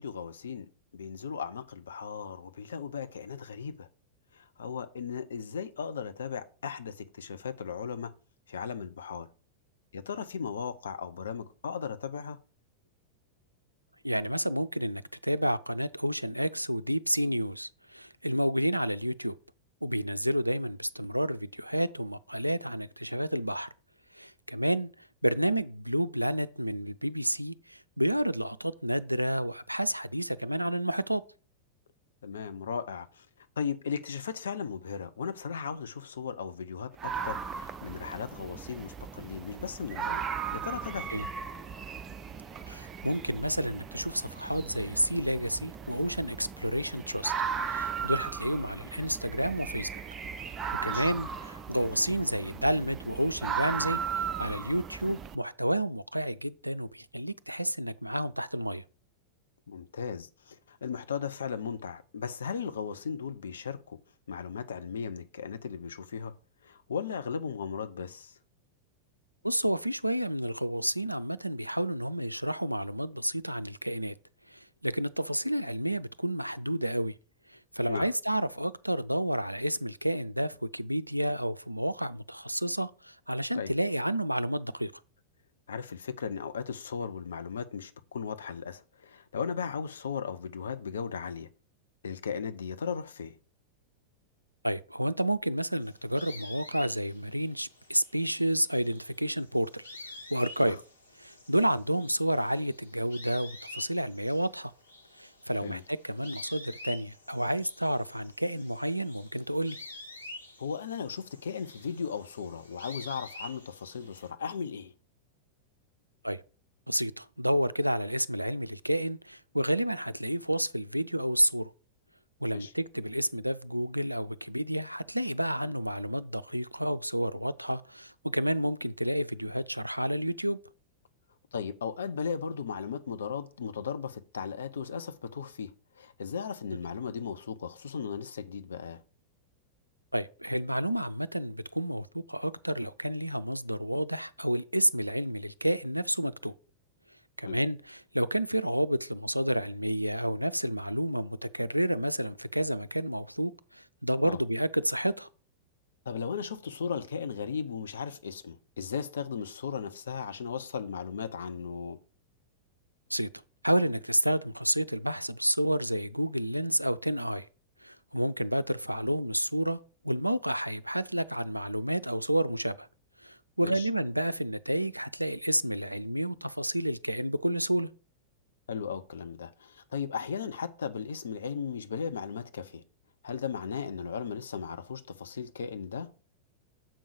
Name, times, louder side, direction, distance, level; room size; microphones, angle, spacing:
voice 1, 0.0-3.9 4.3-8.1 8.5-9.3 9.9-12.4 32.2-33.3 33.6-41.2 50.8-51.1 59.7-64.0 64.3-66.3 66.6-68.4 77.9-78.1 83.5-83.7 85.7-91.5 92.0-93.3 100.6-100.8 105.6-105.8 110.6-114.9 122.5-122.7 131.5-139.0 147.4-147.6 154.2-154.4 156.1-162.0 173.6-173.9 178.7-182.8 183.2-186.1, left 6 dB, 70° left, 0.6 m, -36 dB
voice 2, 14.0-19.3 19.8-23.7 24.1-31.2 41.1-41.3 42.7-47.3 47.7-49.9 50.8-58.8 69.4-74.1 74.5-77.1 77.5-84.9 94.6-100.8 101.2-104.7 105.2-109.8 116.2-116.4 116.9-121.7 122.4-130.6 140.1-146.5 147.4-155.3 163.1-163.3 163.6-167.5 167.8-169.8 170.0-172.9 173.2-177.9, right 1 dB, 90° right, 0.3 m, -30 dB
sound 1, 37.0-55.3, right 7 dB, 25° right, 0.6 m, -37 dB
sound 2, 95.8-114.3, left 2 dB, 85° left, 1.1 m, -48 dB
7.4 x 5.4 x 4.9 m
figure-of-eight pair, 90°, 0 cm